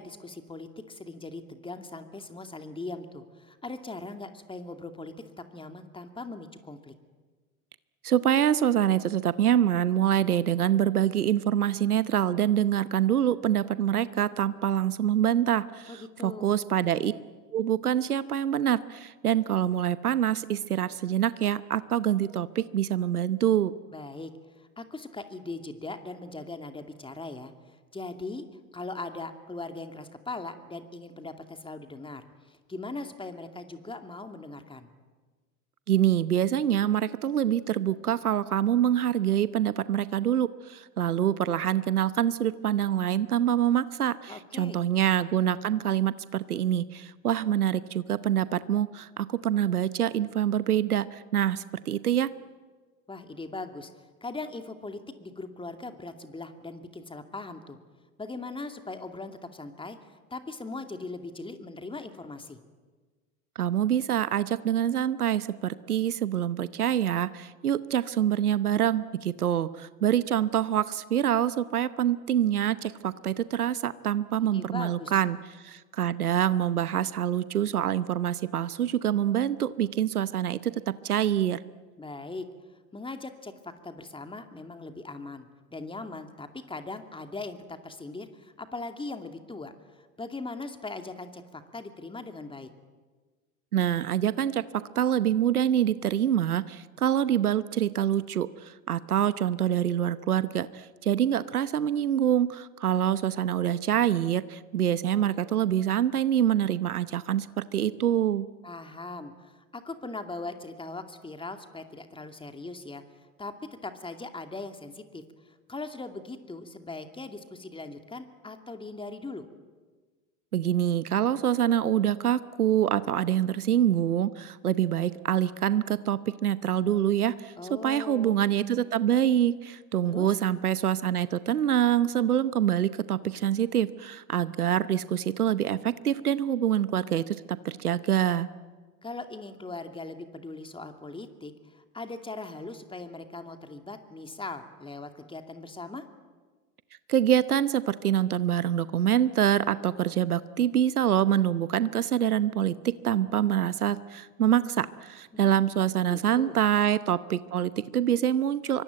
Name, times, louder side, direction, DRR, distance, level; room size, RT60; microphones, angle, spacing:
voice 1, 0.0-6.9 15.9-16.5 23.9-24.3 24.6-28.5 28.7-34.9 44.3-44.8 53.1-53.9 54.2-57.8 58.2-62.6 74.5-75.1 82.0-82.5 82.9-92.7 108.6-113.0 113.4-113.5 113.8-119.5 127.6-128.4 130.0-130.3 139.0-146.1 155.3-156.6, left 3 dB, 10° left, 8 dB, 2.5 m, -40 dB
voice 2, 8.0-15.9 16.2-17.1 17.5-23.7 35.9-52.3 63.6-75.4 75.6-81.6 93.7-94.6 95.0-108.5 120.5-127.5 127.8-138.5 147.1-152.8 153.0-158.8, right 10 dB, 85° right, 16 dB, 0.9 m, -25 dB
sound 1, 101.9-102.6 102.9-103.0 103.3-104.4 104.9-106.4, right 2 dB, 70° right, 5.9 m, -56 dB
25.5 x 23.5 x 9.4 m, 1.4 s
hypercardioid pair, 90°, 43 cm